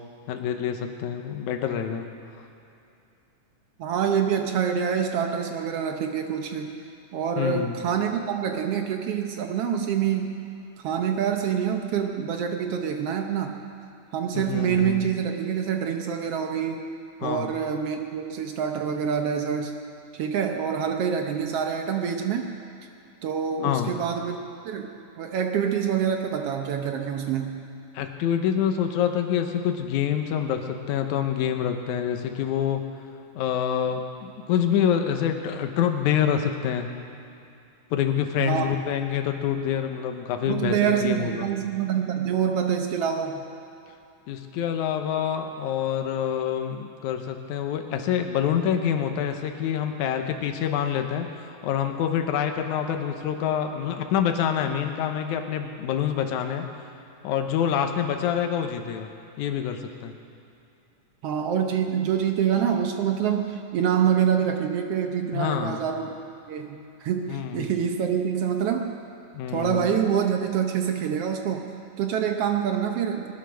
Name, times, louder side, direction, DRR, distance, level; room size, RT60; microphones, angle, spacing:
voice 1, 0.3-2.1 7.4-7.8 14.3-15.1 17.2-17.6 23.6-23.9 27.9-32.8 33.4-36.9 37.9-41.5 44.3-56.7 57.2-59.1 59.4-60.1 65.3-65.8 67.3-67.8 69.3-69.9, left 9 dB, 75° left, 5 dB, 2.3 m, -26 dB
voice 2, 3.8-6.7 7.1-10.4 10.8-13.6 14.1-16.9 17.2-19.8 20.1-22.5 23.2-27.6 38.4-38.7 40.5-43.5 61.2-66.1 66.5-69.0 69.5-73.3, right 8 dB, 70° right, 4 dB, 1.4 m, -26 dB
21.0 x 10.5 x 6.4 m, 2.7 s
omnidirectional pair, 3.6 m